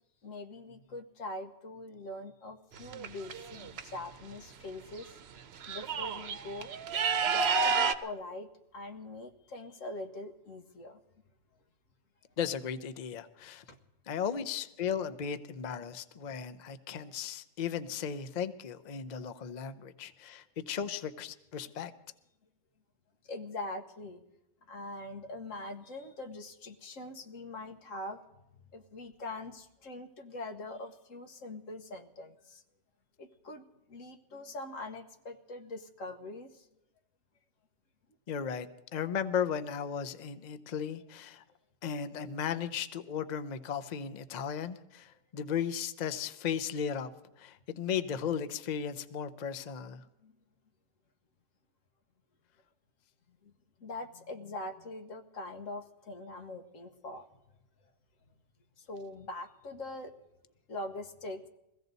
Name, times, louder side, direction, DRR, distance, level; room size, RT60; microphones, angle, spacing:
voice 1, 0.2-5.2 5.7-6.7 7.2-11.0 23.3-24.2 24.7-28.2 28.7-32.6 33.2-36.7 50.2-50.3 53.4-53.5 53.8-57.2 58.8-60.2 60.7-61.4, left 2 dB, 90° left, 5 dB, 1.6 m, -43 dB
sound 1, 2.7-3.8 5.0-5.1 5.4-7.9, right 5 dB, 60° right, 0.9 m, -30 dB
voice 2, 12.4-13.6 14.1-21.9 38.3-38.7 38.9-41.4 41.8-47.1 47.4-50.0, left 7 dB, 45° left, 11 dB, 0.7 m, -36 dB
22.0 x 15.5 x 4.0 m, 0.87 s
omnidirectional pair, 1.3 m